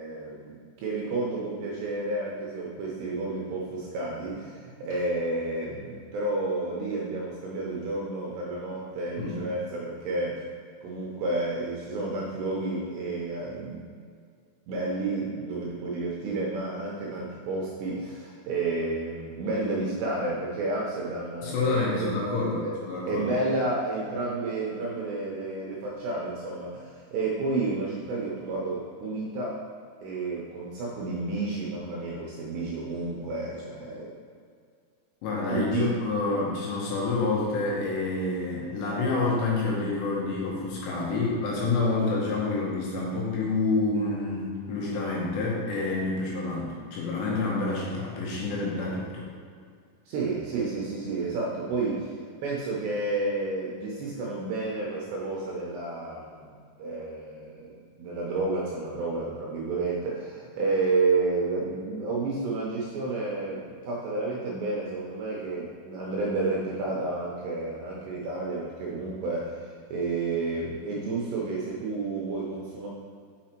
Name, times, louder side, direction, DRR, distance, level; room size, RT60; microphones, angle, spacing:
voice 1, 0.0-10.4 10.8-13.8 14.7-22.2 22.6-22.8 23.1-29.6 30.0-34.1 35.5-36.0 50.1-56.5 56.8-69.6 69.9-72.9, right 3 dB, 75° right, -4 dB, 2.6 m, -31 dB
voice 2, 21.4-23.3 35.2-49.3, left 3 dB, 75° left, -4 dB, 2.9 m, -28 dB
6.1 x 5.9 x 4.4 m, 2.2 s
omnidirectional pair, 5.7 m